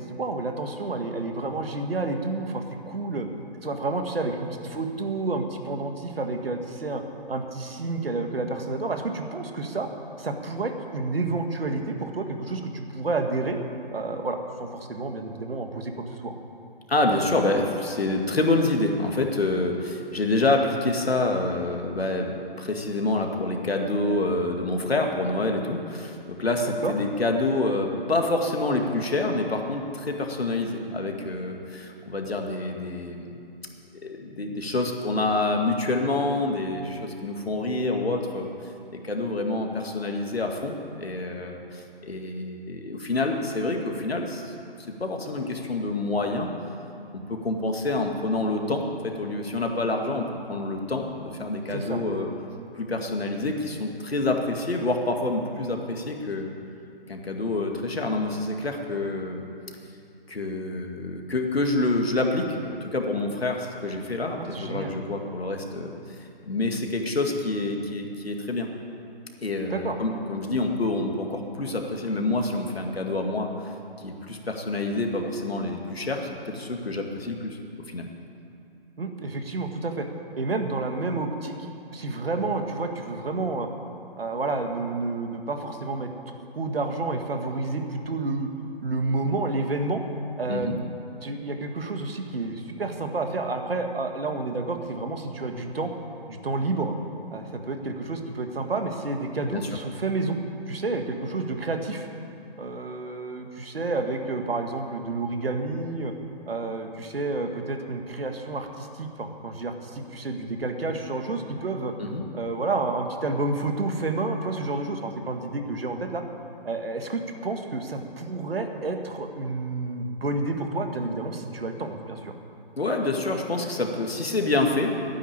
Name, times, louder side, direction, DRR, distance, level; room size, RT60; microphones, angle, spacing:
voice 1, 0.0-3.3 3.6-7.0 7.3-9.9 10.2-13.6 13.9-16.4 26.7-26.9 51.7-52.0 64.4-65.0 69.7-70.0 79.0-80.1 80.4-81.7 81.9-83.7 84.2-86.1 86.5-88.5 88.8-90.0 90.4-90.9 91.2-95.9 96.3-96.9 97.3-100.4 100.7-102.1 102.6-106.1 106.5-111.9 112.3-116.2 116.6-122.3, right 3 dB, 70° right, 5 dB, 1.9 m, -30 dB
voice 2, 16.9-33.4 34.0-38.5 38.9-44.5 45.0-46.5 47.3-52.3 52.7-56.5 57.1-59.4 60.3-68.7 69.4-77.6 77.9-78.1 90.5-90.8 99.5-99.7 112.0-112.2 122.8-125.0, left 2 dB, 75° left, 3 dB, 2.2 m, -27 dB
12.0 x 10.0 x 8.9 m, 2.6 s
figure-of-eight pair, 145°, 31 cm